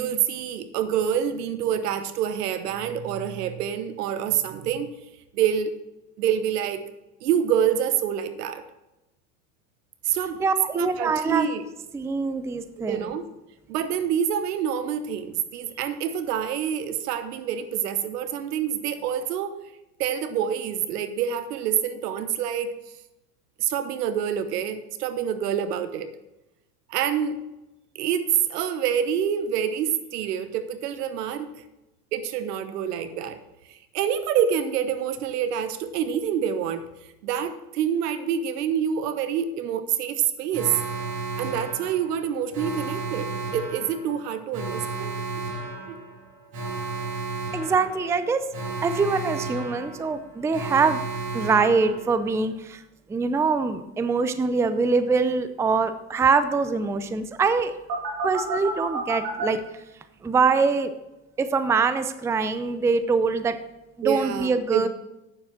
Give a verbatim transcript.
You'll see a girl being too attached to a hairband or a hairpin or or something. They'll they'll be like, "You girls are so like that." Stop, Yeah, stop even I have actually, seen these you things. know. But then these are very normal things. These, and if a guy start being very possessive or some things, they also tell the boys like they have to listen taunts like, "Stop being a girl, okay? Stop being a girl about it." And it's a very, very stereotypical remark. It should not go like that. Anybody can get emotionally attached to anything they want. That thing might be giving you a very emo- safe space. And that's why you got emotionally connected. I- Is it too hard to understand? Exactly. I guess everyone is human, so they have right for being, you know, emotionally available or have those emotions. I personally don't get like why if a man is crying, they told that don't be Yeah, a girl. it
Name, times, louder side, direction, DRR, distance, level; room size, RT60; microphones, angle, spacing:
voice 1, 0.0-4.9 5.3-5.7 6.2-6.8 7.2-8.6 10.0-10.4 10.7-11.7 12.8-13.3 13.7-19.5 20.0-22.8 23.6-26.1 26.9-27.4 27.9-31.5 32.1-33.4 33.7-36.8 37.2-40.8 41.4-45.2 45.9-46.0 64.0-64.9, right 9 dB, 80° right, 11 dB, 1.1 m, -26 dB
voice 2, 10.4-11.5 11.9-13.1 47.5-48.4 48.8-51.0 51.3-52.8 53.1-57.7 58.2-59.6 60.2-60.9 61.4-63.6 64.0-64.9, right 4 dB, 5° right, 12 dB, 0.4 m, -23 dB
Alarm, 40.5-52.4 57.9-59.5, right 3 dB, 45° right, 3.3 m, -33 dB
8.8 x 7.1 x 5.9 m, 0.98 s
hypercardioid pair, 95°, 46 cm